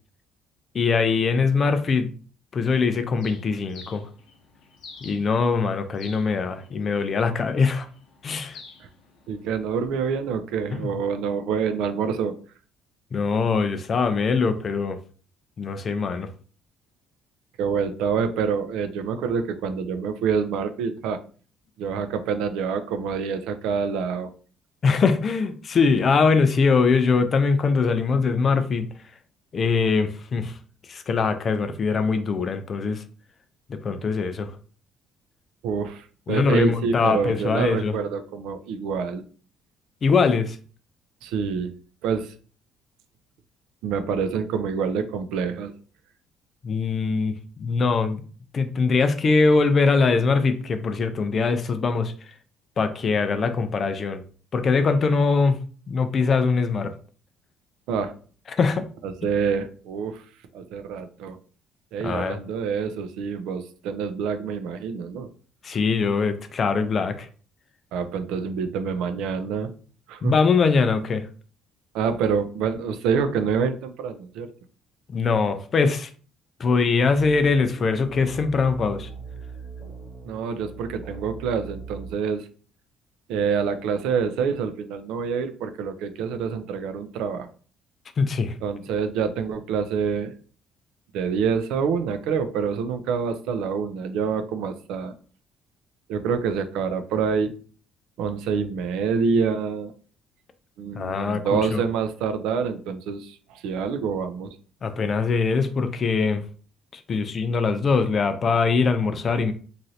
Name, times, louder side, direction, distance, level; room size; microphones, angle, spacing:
voice 1, 0.7-2.1 2.5-4.1 5.0-7.9 8.2-8.6 10.7-10.9 13.1-15.0 15.6-16.3 24.8-28.9 29.5-30.6 30.9-33.0 33.7-34.5 36.3-38.0 40.0-40.6 46.6-48.2 48.5-52.1 52.8-54.2 54.5-55.6 55.9-56.9 58.5-58.9 62.0-62.4 65.6-67.3 70.2-71.3 75.1-76.1 76.6-79.1 88.2-88.5 100.9-101.8 104.8-106.4 106.9-109.5, left 4 dB, 35° left, 0.4 m, -22 dB
Bird, 3.2-9.9, left 4 dB, 75° left, 0.8 m, -49 dB
voice 2, 9.3-12.4 17.6-21.2 21.8-24.3 35.6-39.2 41.2-41.7 42.0-42.3 43.8-45.7 57.9-58.1 59.0-60.2 60.5-61.4 61.9-65.3 67.9-69.7 70.1-70.3 71.9-74.5 80.3-82.5 83.3-87.5 88.6-90.3 91.1-95.1 96.1-97.5 98.2-99.9 100.8-104.6, right 6 dB, 85° right, 0.4 m, -26 dB
sound 1, 77.1-82.1, right 5 dB, 20° right, 1.3 m, -40 dB
3.1 x 2.5 x 2.7 m
cardioid pair, 140°, 0 cm